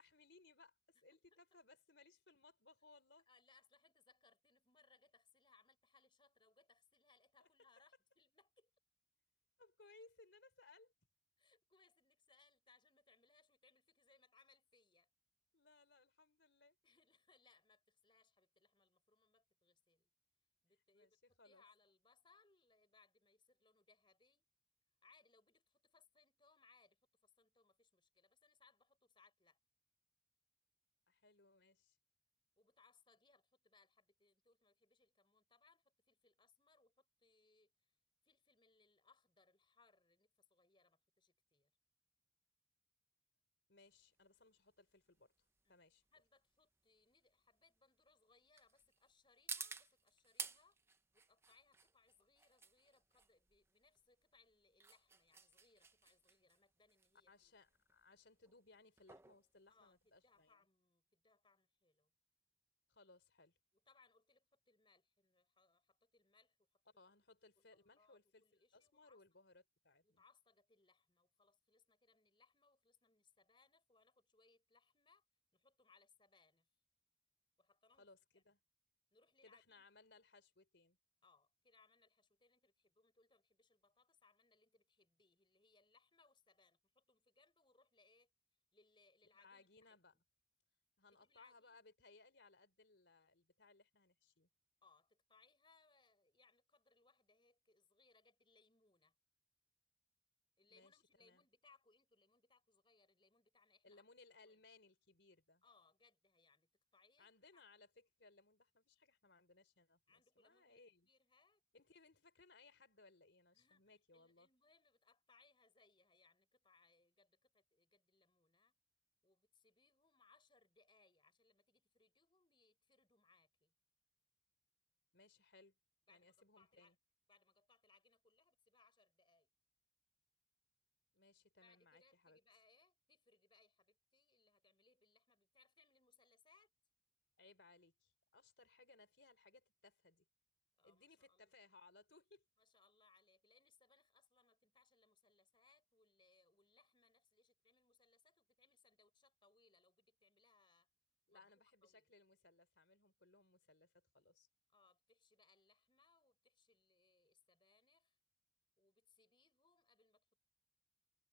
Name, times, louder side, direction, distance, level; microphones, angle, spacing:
voice 1, 0.0-3.3 7.4-7.5 9.6-10.9 15.5-16.8 20.9-21.1 21.4-21.6 31.1-32.0 43.7-45.3 45.7-46.0 57.3-60.6 62.9-63.6 66.9-70.2 78.0-78.6 79.4-81.0 89.4-90.1 91.0-94.5 100.7-101.4 103.8-105.6 107.2-111.1 111.7-114.5 125.1-125.8 126.1-127.0 131.1-132.4 137.4-140.3 140.8-142.5 151.3-154.5, left 3 dB, 75° left, 3.4 m, -66 dB
voice 2, 1.1-1.6 3.3-8.7 11.4-15.1 16.8-20.1 20.6-24.5 25.0-29.6 32.6-38.0 38.2-41.7 45.6-45.7 46.1-50.8 51.1-57.5 59.7-62.1 63.9-66.8 67.6-69.2 70.0-75.2 75.5-76.7 77.6-78.4 79.1-79.8 81.2-88.3 88.7-90.2 91.1-91.8 94.8-99.2 100.6-104.0 104.5-104.6 105.6-107.6 110.1-111.6 113.5-118.7 119.2-123.7 126.1-126.9 127.3-129.5 131.6-136.7 140.8-141.5 142.6-150.9 151.3-152.1 154.7-158.2 158.8-160.4, left 4 dB, 25° left, 6.1 m, -73 dB
sound 1, 43.9-60.5, right 5 dB, 15° right, 0.7 m, -55 dB
head